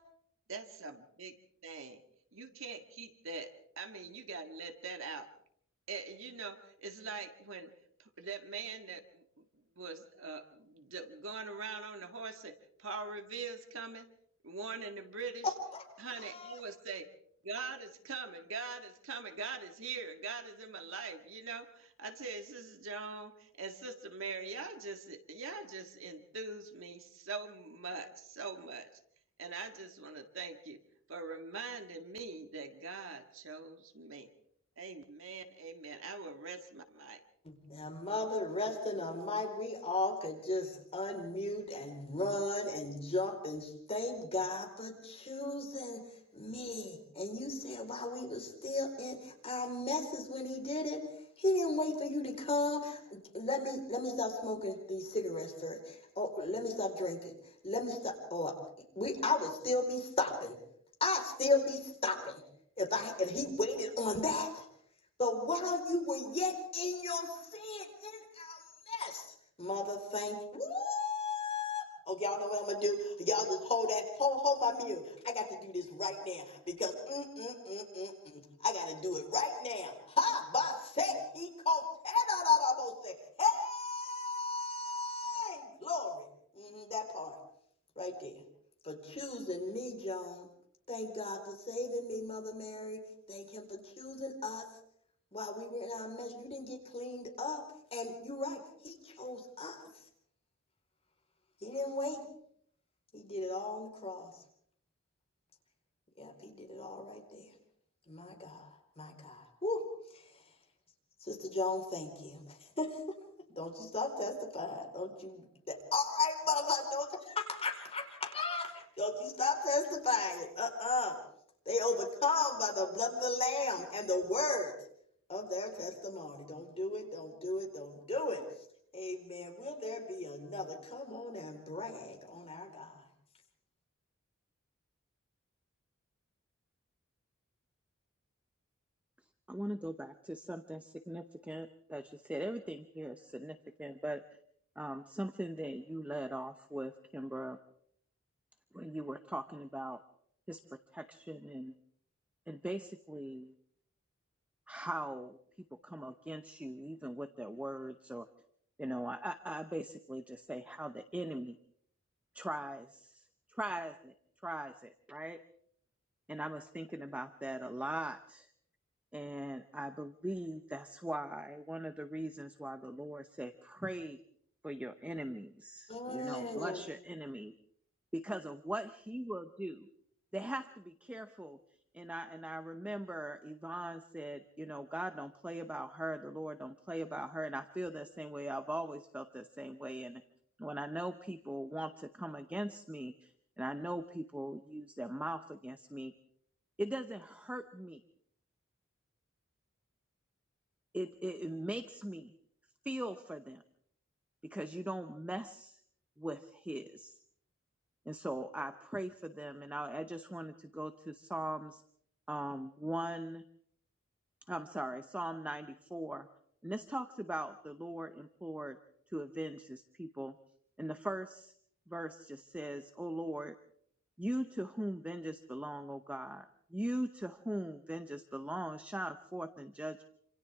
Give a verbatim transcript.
That's a big thing. You can't keep that. I mean, you got to let that out. Eh, you know, it's like when p- that man that was uh, d- going around on the horse said, Paul Revere's coming, warning the British. Honey, I would say, God is coming. God is coming. God is here. God is in my life. You know, I tell you, Sister Joan and Sister Mary, y'all just y'all just enthuse me so much, so much. And I just want to thank you for reminding me that God chose me. Amen. Amen. I will rest my mic. Now, Mother, resting on mic, we all could just unmute and run and jump and thank God for choosing me. And you said while we were still in our messes when he did it, he didn't wait for you to come. Let me let me stop smoking these cigarettes first. Oh, let me stop drinking. Let me stop. Oh, we I would still be stopping. I'd still be stopping if I if he waited on that. But while you were yet in your sin, in our mess, Mother, thank you. Okay, y'all know what I'm gonna do. Y'all just hold that, hold, hold my mute. I got to do this right now because mm, mm, mm, mm, mm. I got to do it right now. Ha, ba, say, he called, hey, glory. Mm-hmm, that part right there. For choosing me, Joan. Thank God for saving me, Mother Mary. Thank him for choosing us while we were in our mess. You didn't get cleaned up. And you're right, he chose us. He didn't wait. He did it all on the cross. Yep, he did it all right there. My God, my God. Woo. Sister Joan, thank you. Don't you stop testifying. Don't you. All right, Mother. Don't, don't you stop testifying. Uh-uh. They overcome by the blood of the Lamb and the word of their testimony. Don't do it. Don't do it. Don't do it. Amen. Will there be another? Come on and brag on our God. I want to go back to something significant that you said. Everything here is significant, but um, something that you led off with, Kimbra, when you were talking about his protection and and basically how people come against you, even with their words, or you know, I, I basically just say how the enemy tries tries it, tries it, right? And I was thinking about that a lot. And I believe that's why, one of the reasons why the Lord said, pray for your enemies, you know, bless your enemies, because of what he will do. They have to be careful. And I, and I remember Yvonne said, you know, God don't play about her. The Lord don't play about her. And I feel that same way. I've always felt that same way. And when I know people want to come against me, and I know people use their mouth against me, it doesn't hurt me. It, it it makes me feel for them because you don't mess with his. And so I pray for them. And I, I just wanted to go to Psalms um, one, I'm sorry, Psalm ninety-four. And this talks about the Lord implored to avenge his people. And the first verse just says, O Lord, you to whom vengeance belong, O God, you to whom vengeance belongs, shine forth in judgment.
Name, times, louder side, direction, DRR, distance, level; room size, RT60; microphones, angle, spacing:
voice 1, 0.5-1.4 1.6-2.0 2.3-3.5 3.8-5.3 5.9-7.7 8.0-9.4 9.8-14.1 14.4-15.5 16.0-17.1 17.4-28.9 29.4-30.8 31.1-34.3 34.8-37.2, right 4 dB, 70° right, 6 dB, 1.9 m, -43 dB
voice 2, 16.2-16.6 37.4-46.0 46.3-51.0 51.4-57.3 57.6-58.5 59.0-60.6 61.0-62.4 62.8-64.7 65.2-86.3 86.5-87.3 88.0-88.4 88.8-90.5 90.9-94.7 95.3-97.6 97.9-99.9 101.6-102.3 103.1-104.3 106.2-107.5 108.1-109.8 111.2-113.0 113.6-121.2 121.7-124.7 125.3-128.4 128.9-133.0 175.9-176.8, left 3 dB, 30° left, 2 dB, 4.6 m, -35 dB
voice 3, 139.5-144.2 144.8-147.6 148.7-150.0 150.5-151.7 152.5-153.5 154.7-155.4 155.8-158.3 158.8-161.5 162.3-164.1 164.4-165.4 166.3-168.5 169.1-174.2 174.6-177.5 178.1-179.9 180.3-181.6 181.9-190.2 190.6-193.3 193.6-196.1 196.8-198.0 200.9-202.3 202.8-203.6 204.5-205.8 206.2-207.2 208.1-211.8 212.3-213.4 214.5-216.3 216.6-218.8 219.1-220.4 220.8-221.5 221.9-223.5 224.2-230.0, right 1 dB, 5° right, 9 dB, 0.7 m, -41 dB
27.5 x 27.0 x 3.6 m, 0.66 s
head